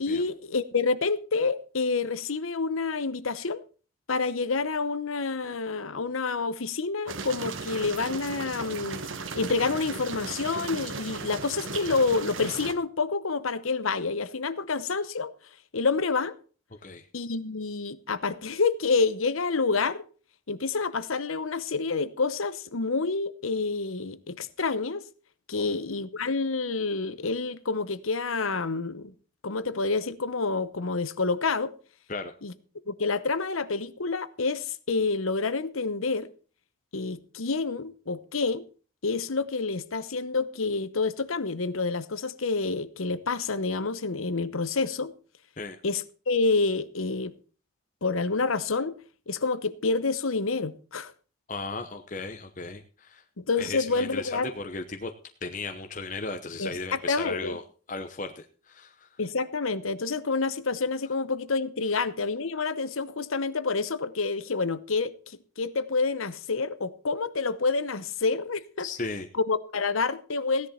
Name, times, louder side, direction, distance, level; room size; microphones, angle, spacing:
voice 1, 0.0-3.6 4.1-9.0 9.3-15.3 15.7-16.3 17.1-20.0 20.5-25.0 25.5-29.1 29.4-31.7 32.4-32.5 32.9-36.3 36.9-38.6 39.0-45.1 45.8-47.3 48.0-49.0 49.3-51.1 53.4-54.5 56.6-57.6 59.2-68.9 69.3-70.7, left 4 dB, 85° left, 0.9 m, -28 dB
sound 1, 7.1-12.7, right 4 dB, 70° right, 1.3 m, -36 dB
voice 2, 51.5-53.2 53.6-55.1 55.4-57.6 57.9-59.1 68.8-69.3, left 3 dB, 40° left, 0.9 m, -36 dB
16.0 x 10.5 x 4.3 m
head